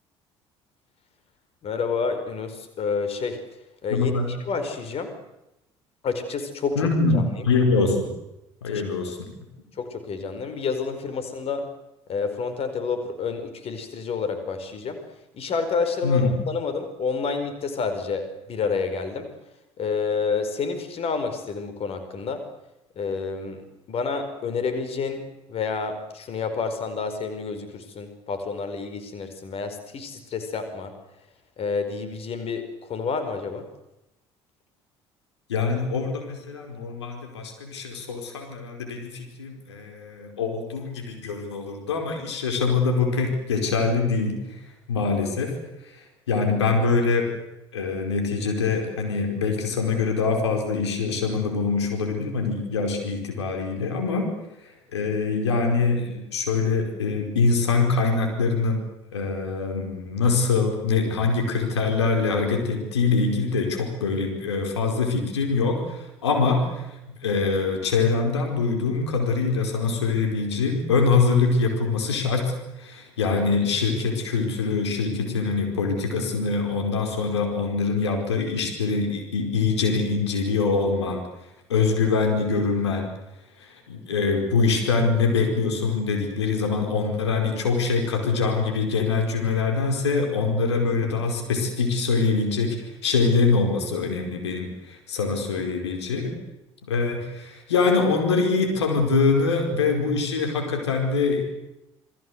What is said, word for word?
Merhaba Yunus. Ee, şey, e, yeni işe Merhaba. başlayacağım. Açıkçası çok çok Hmm, heyecanlıyım. hayırlı olsun. Hayırlı Teşekkür ederim. olsun. Çok çok heyecanlıyım. Bir yazılım firmasında e, front-end developer, ön uç geliştirici olarak başlayacağım. İş arkadaşlarımı önce Hmm. tanımadım. Online Meet'te sadece bir araya geldim. Ee, senin fikrini almak istedim bu konu hakkında. Ee, Bana önerebileceğin veya şunu yaparsan daha sevimli gözükürsün, patronlarla iyi geçinirsin veya hiç stres yapma e, diyebileceğim bir konu var mı acaba? Yani orada mesela normalde başka bir şey sorsam herhalde benim fikrim eee, olduğu gibi görün olurdu ama iş yaşamında bu pek geçerli değil maalesef. Yani ben böyle eee, neticede hani belki sana göre daha fazla iş yaşamında bulunmuş olabilirim hani yaş itibariyle ama eee, yani şöyle eee, insan kaynaklarının eee, nasıl, ne, hangi kriterlerle hareket ettiğiyle ilgili de çok böyle eee, fazla fikrim yok. Ama eee çevremden duyduğum kadarıyla sana söyleyebileceğim ön hazırlık yapılması şart. Yani şirket kültürü, şirketin hani politikasını, ondan sonra onların yaptığı işleri i- i- iyice inceliyor olman, özgüvenli görünmen, e, bu işten ne bekliyorsun dedikleri zaman onlara hani çok şey katacağım gibi genel cümlelerdense onlara böyle daha spesifik söyleyebilecek şeylerin olması önemli benim sana söyleyebileceğim. E, Yani onları iyi tanıdığını ve bu işi hakikaten de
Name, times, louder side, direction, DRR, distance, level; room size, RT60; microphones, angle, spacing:
voice 1, 1.6-3.4 3.8-5.1 6.0-6.9 7.1-7.5 8.6-8.8 9.8-11.7 12.1-15.0 15.3-19.3 19.8-22.5 22.9-30.9 31.6-33.7, left 5 dB, 45° left, 9 dB, 4.9 m, -29 dB
voice 2, 3.9-4.3 6.8-8.1 8.6-9.3 16.0-16.3 35.5-44.4 44.9-45.5 45.9-47.3 47.7-54.3 54.9-58.8 59.1-81.2 81.7-83.1 83.6-96.4 96.9-101.4, left 4 dB, 75° left, 3 dB, 4.9 m, -24 dB
28.5 x 21.0 x 8.0 m, 0.92 s
figure-of-eight pair, 55°, 14 cm